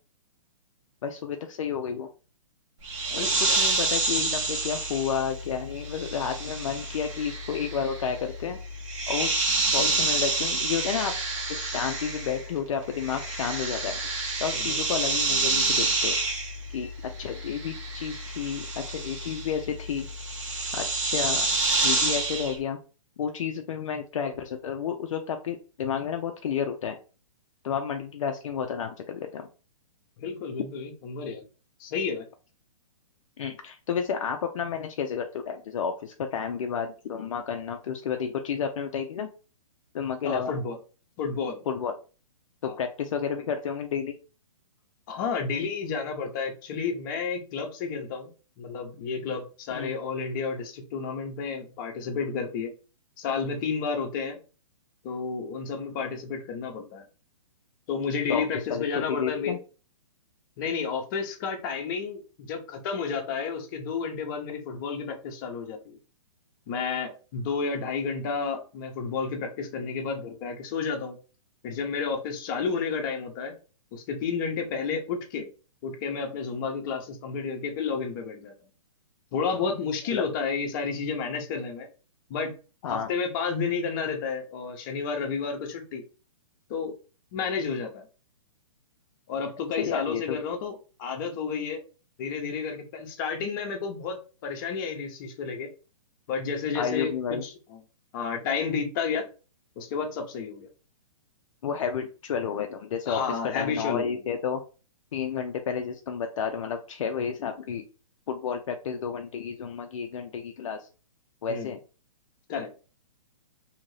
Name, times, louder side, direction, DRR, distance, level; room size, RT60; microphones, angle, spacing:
voice 1, 1.0-2.1 3.1-8.6 9.1-9.3 9.6-11.1 11.5-14.0 14.4-16.2 16.7-16.9 17.2-20.1 20.7-21.5 21.8-22.8 23.2-27.0 27.6-29.5 33.4-39.3 39.9-40.6 41.7-41.9 42.6-44.1 49.7-49.9 58.3-58.4 58.7-59.6 80.1-80.2 82.8-83.1 89.8-90.4 96.7-97.4 101.6-104.6 105.1-107.8 108.3-110.9 111.4-111.8, left 7 dB, 65° left, 4 dB, 0.5 m, -31 dB
sound 1, 2.8-12.6 12.8-22.5, right 3 dB, 60° right, 1.3 m, -28 dB
voice 2, 3.0-3.6 14.5-14.8 30.2-31.4 31.8-32.3 40.2-40.8 41.2-41.6 42.6-42.8 45.1-48.3 48.6-52.7 53.2-54.4 55.0-57.0 57.9-59.6 60.6-66.0 66.7-71.2 71.6-73.5 73.9-75.5 75.8-78.5 79.3-81.9 82.3-82.5 82.8-86.0 86.7-86.9 87.3-88.1 89.3-91.8 92.2-94.2 94.4-95.7 96.3-97.1 97.4-97.8 98.1-99.2 99.8-100.7 103.1-104.2 111.5-111.7 112.5-112.7, left 5 dB, 35° left, 3 dB, 0.8 m, -31 dB
2.8 x 2.5 x 3.1 m, 0.35 s
hypercardioid pair, 140°, 18 cm